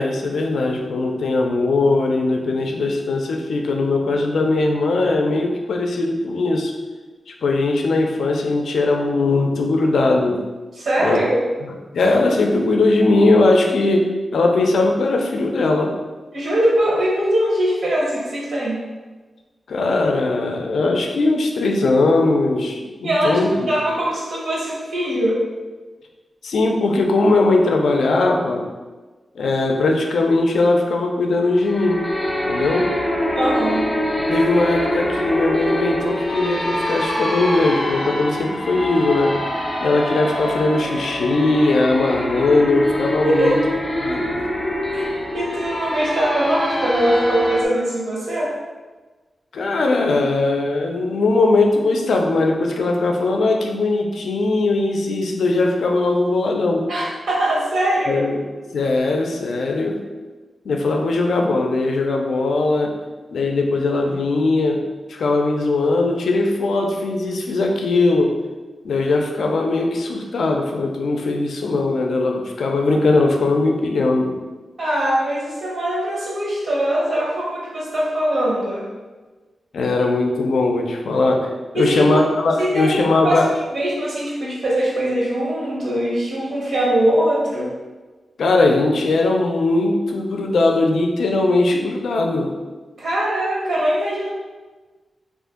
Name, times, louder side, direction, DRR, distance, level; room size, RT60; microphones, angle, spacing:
voice 1, 0.0-6.7 7.4-10.4 11.0-11.2 11.9-16.0 19.7-23.7 26.4-28.7 29.4-32.0 32.5-32.9 34.3-39.4 39.8-43.6 44.0-44.4 49.5-56.9 58.1-58.4 58.7-60.0 60.6-62.9 63.3-64.8 65.1-68.3 68.8-74.4 79.7-83.5 88.4-92.5, left 2 dB, 80° left, 2 dB, 0.4 m, -19 dB
voice 2, 10.7-11.4 16.3-18.8 23.0-25.4 33.3-33.9 43.2-43.6 44.9-48.5 56.9-58.2 74.8-78.9 81.7-82.2 82.6-83.0 83.2-83.4 83.7-87.7 93.0-94.3, right 1 dB, 70° right, -5 dB, 0.8 m, -21 dB
sound 1, 31.5-47.7, equal, 30° left, 0.5 m, -24 dB
2.5 x 2.4 x 3.6 m, 1.3 s
wide cardioid pair, 170°, 0 cm